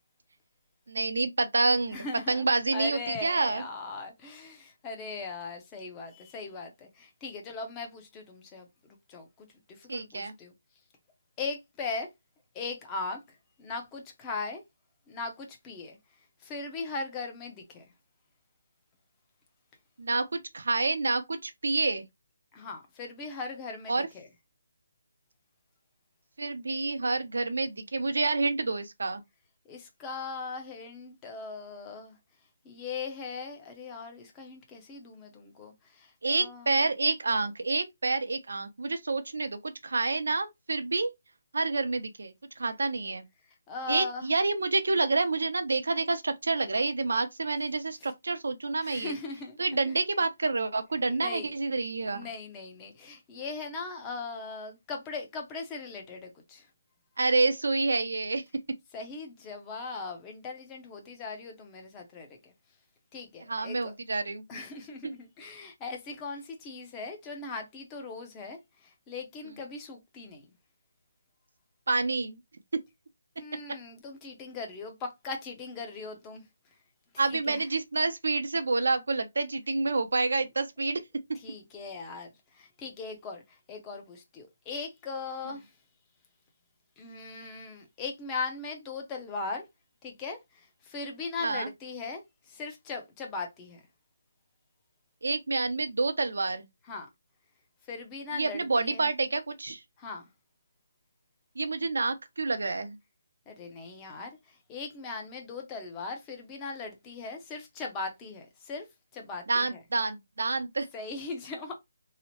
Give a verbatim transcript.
नहीं नहीं, पतंग पतंगबाजी नहीं अरे होती क्या? यार, अरे यार, सही बात है, सही बात है। ठीक है, चलो अब मैं पूछती हूँ तुमसे। अब रुक जाओ, कुछ डिफिकल्ट ठीक है। पूछती हूँ। एक पैर, एक आंख, ना कुछ खाए ना कुछ पिए, फिर भी हर घर में दिखे। ना कुछ खाए ना कुछ पिए, हाँ, फिर भी हर घर में और दिखे। फिर भी हर घर में दिखे। मुझे यार हिंट दो इसका। इसका हिंट ये है। अरे यार, इसका हिंट कैसे ही दूं मैं तुमको। एक अ, पैर एक आंख, एक पैर एक आंख, मुझे सोचने दो। कुछ खाए ना, फिर भी हर घर में दिखे, कुछ खाता नहीं है। एक अ, यार, ये मुझे क्यों लग रहा है, मुझे ना देखा देखा स्ट्रक्चर लग रहा है, ये दिमाग से मैंने जैसे स्ट्रक्चर सोचू ना मैं ये। तो ये डंडे की बात कर रहे हो आप? कोई डंडा है नहीं, किसी तरीके का? नहीं, नहीं, नहीं। ये है ना, अ, कपड़े कपड़े से रिलेटेड है कुछ। अरे सुई है ये। सही जवाब। इंटेलिजेंट होती जा रही हो तुम मेरे साथ रह रहे के। ठीक है, हाँ, मैं एक। होती जा रही हूँ। ऐसी कौन सी चीज है जो नहाती तो रोज है लेकिन हम्म, कभी सूखती नहीं। पानी। हम्म तुम चीटिंग कर रही हो, पक्का चीटिंग कर रही हो तुम। अभी ठीक है, मैंने जितना स्पीड से बोला, आपको लगता है चीटिंग में हो पाएगा इतना स्पीड? ठीक है यार। ठीक है, एक और एक और पूछती हूँ। एक अ, हम्म, एक म्यान में दो तलवार, ठीक है, फिर भी ना हाँ। लड़ती है, सिर्फ चब, चबाती है। एक म्यान में दो तलवार। हाँ, फिर भी ना ये अपने लड़ती बॉडी है। पार्ट है क्या कुछ? हाँ। ये मुझे नाक क्यों लग रहा है? अरे नहीं यार, एक म्यान में दो तलवार, फिर भी ना लड़ती है, सिर्फ चबाती है, सिर्फ चबाती दांत है। दांत दांत। सही जवाब।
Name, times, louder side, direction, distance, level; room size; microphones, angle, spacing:
voice 1, 0.9-3.6 9.9-10.3 20.0-22.0 23.9-24.1 26.4-29.2 36.2-41.1 41.5-42.3 42.6-43.2 43.9-49.1 49.6-52.3 57.2-58.4 63.5-64.5 65.0-65.1 71.9-72.4 72.7-72.8 77.2-81.0 91.4-91.7 95.2-96.6 98.3-99.8 101.6-103.0 109.5-110.9, right 3 dB, 80° right, 0.5 m, -28 dB
voice 2, 1.9-8.7 9.1-10.5 11.4-12.1 12.5-13.2 13.6-14.6 15.1-16.0 16.4-17.9 22.5-24.3 29.7-32.2 32.6-36.9 43.7-44.3 48.8-49.6 51.0-51.5 52.0-56.7 58.9-62.5 63.1-63.9 64.5-70.5 73.4-76.4 77.1-77.6 81.4-85.7 87.0-89.7 90.0-93.8 96.9-97.1 97.9-99.1 100.0-100.3 103.5-108.9 109.1-109.8 110.9-111.7, left 4 dB, 15° left, 0.6 m, -39 dB
2.8 x 2.0 x 2.8 m
hypercardioid pair, 165°, 0 cm